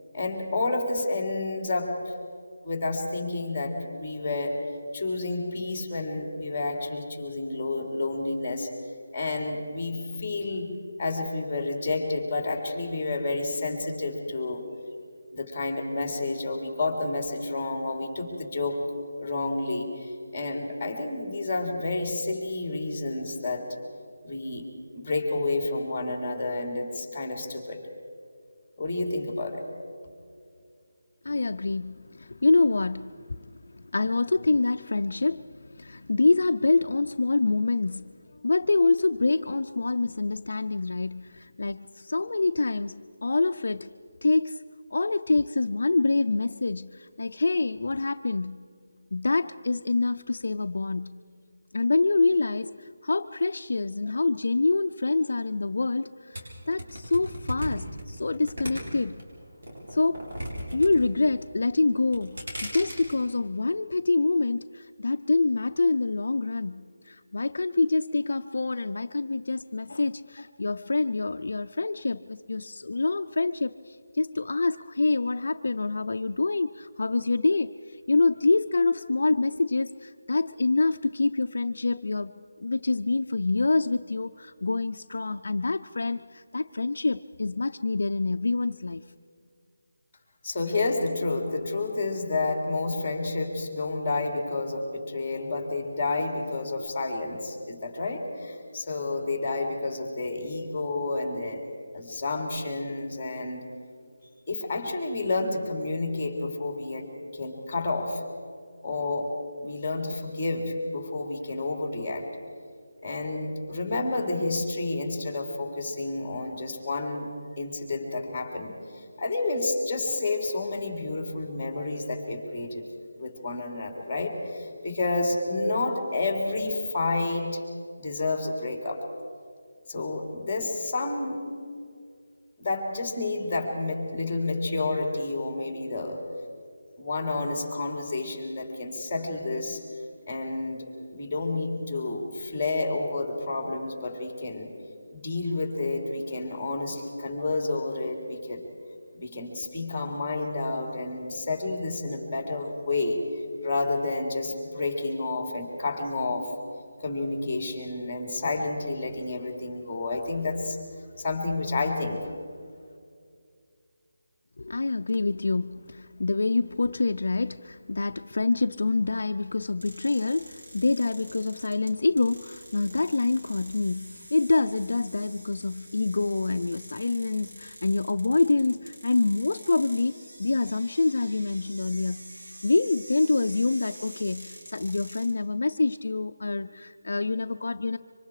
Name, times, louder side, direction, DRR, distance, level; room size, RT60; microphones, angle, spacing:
voice 1, 0.1-2.2 2.6-8.7 9.1-14.6 15.3-18.9 19.2-23.8 24.2-24.7 24.9-27.8 28.8-29.7 90.4-101.6 101.9-103.7 104.5-108.2 108.8-112.3 113.0-122.9 123.2-127.6 128.0-129.1 129.9-131.4 132.6-136.2 137.0-139.8 140.3-144.7 145.1-148.6 149.1-156.5 157.0-160.8 161.2-162.3, left 2 dB, 10° left, 3 dB, 3.5 m, -30 dB
voice 2, 31.2-38.1 38.4-43.9 44.2-44.6 44.9-48.6 49.1-51.2 51.7-59.2 59.9-60.2 60.7-82.3 82.6-89.0 164.6-180.1 180.4-182.2 182.6-188.0, left 3 dB, 55° left, 8 dB, 0.5 m, -26 dB
sound 1, 56.3-59.2 59.6-60.9 61.2-61.6 62.0-63.1, equal, 70° right, 7.7 m, -35 dB
sound 2, 169.8-185.3, right 1 dB, 85° right, 4.2 m, -47 dB
26.5 x 25.5 x 4.9 m, 2.2 s
figure-of-eight pair, 175°, 0 cm